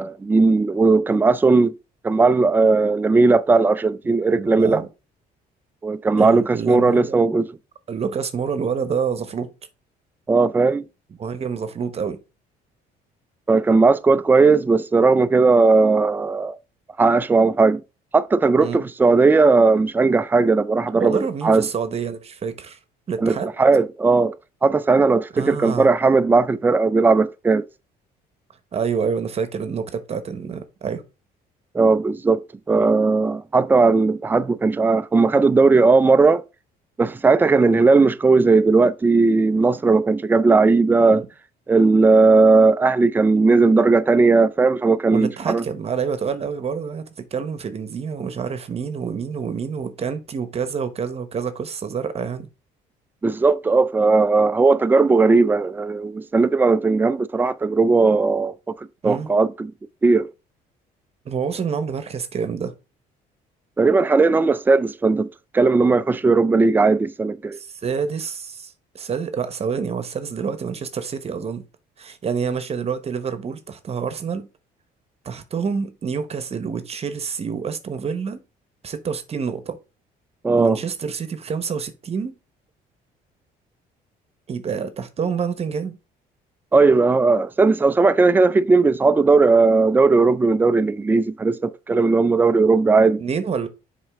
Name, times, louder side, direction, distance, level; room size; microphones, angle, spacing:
voice 1, 0.0-1.7 2.0-4.8 5.8-7.6 10.3-10.9 13.5-16.6 17.0-17.8 18.1-21.7 23.2-24.4 24.6-27.7 31.7-36.4 37.0-41.2 41.7-45.6 53.2-58.5 59.0-59.7 60.0-60.3 63.8-65.3 65.5-67.6 80.4-80.8 86.7-93.2, right 3 dB, 10° right, 0.4 m, -17 dB
voice 2, 4.0-4.9 6.2-7.2 7.9-9.5 11.2-12.2 18.6-18.8 21.0-22.8 23.1-23.5 25.3-25.9 28.7-31.0 41.1-41.3 45.1-47.0 47.3-52.5 59.0-59.3 61.2-62.7 67.5-71.6 72.0-74.5 75.2-78.4 78.8-79.8 80.5-82.4 84.5-86.0 93.2-93.7, right 6 dB, 35° right, 0.9 m, -27 dB
7.2 x 4.4 x 3.4 m
cardioid pair, 110°, 17 cm